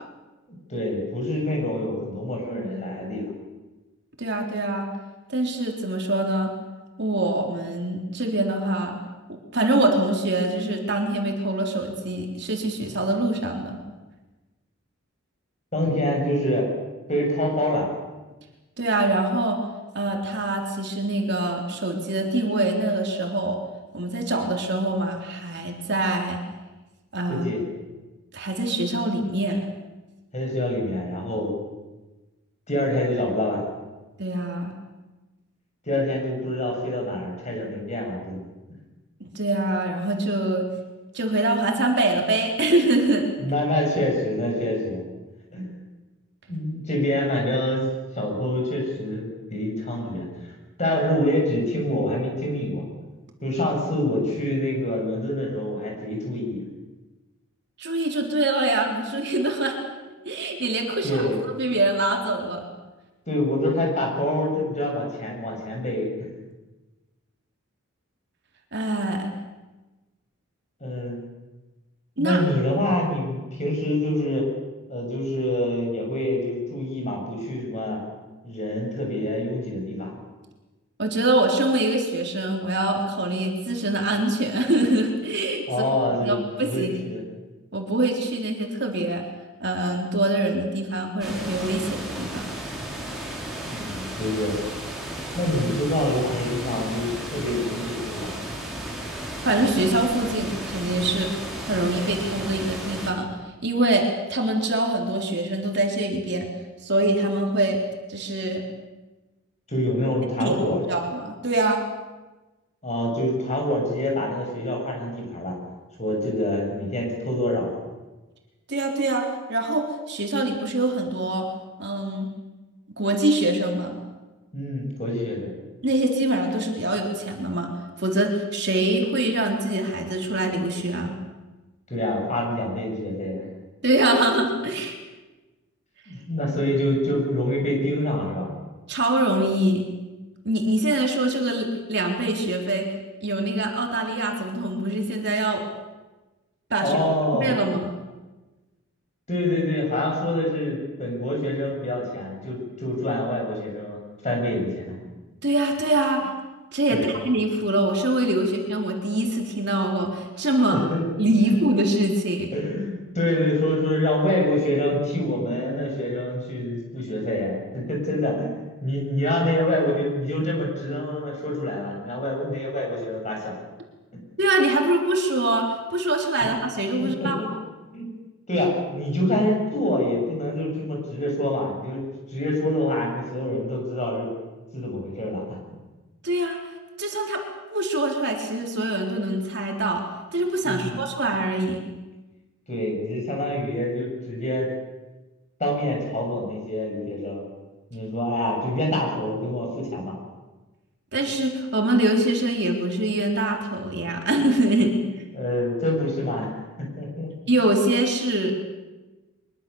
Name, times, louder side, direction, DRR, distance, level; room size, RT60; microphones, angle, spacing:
voice 1, 0.7-3.3 15.7-16.7 17.1-17.9 27.3-27.6 30.3-31.5 32.7-33.6 35.9-38.4 43.4-45.0 45.5-45.8 46.5-47.8 48.1-50.3 50.8-52.8 53.4-56.6 61.0-61.4 63.3-66.1 70.8-71.2 72.2-74.5 74.9-78.0 78.4-80.1 85.7-87.2 93.6-94.6 95.3-98.3 109.7-110.8 112.8-115.5 116.0-117.7 124.5-125.5 131.9-133.5 136.1-138.5 146.8-147.5 149.3-154.9 156.9-157.1 160.7-161.0 162.5-173.5 177.0-177.5 177.9-178.2 178.5-182.0 182.3-184.3 184.7-185.4 190.7-191.0 192.7-194.7 195.6-197.4 197.9-200.1 204.8-205.0 205.3-206.5 206.8-207.3, left 1 dB, 35° left, 1 dB, 7.7 m, -26 dB
voice 2, 4.2-4.9 5.3-6.5 7.0-9.0 9.3-13.8 18.8-19.6 19.9-23.6 23.9-26.4 27.1-27.4 28.3-29.6 34.2-34.8 39.2-40.7 41.1-43.3 57.8-59.8 60.0-61.3 61.6-62.6 68.7-69.3 72.2-72.4 81.0-85.6 86.1-87.0 87.7-89.2 89.6-92.5 99.4-101.3 101.7-103.3 103.6-106.5 106.8-107.8 108.1-108.6 110.4-110.6 110.9-111.8 118.7-121.5 121.8-122.3 123.0-124.0 125.8-127.7 128.0-131.2 133.8-134.9 138.9-139.8 140.4-142.9 143.2-145.6 146.7-147.0 147.3-147.9 155.4-156.3 156.7-160.8 161.2-162.6 174.4-175.7 175.9-177.4 186.2-186.6 187.0-187.4 187.7-190.0 190.3-191.8 201.1-204.9 207.5-208.5, right 1 dB, 55° right, 2 dB, 3.8 m, -24 dB
sound 1, 91.2-103.1, right 1 dB, ahead, 5.3 m, -34 dB
24.0 x 23.0 x 7.2 m, 1.1 s
head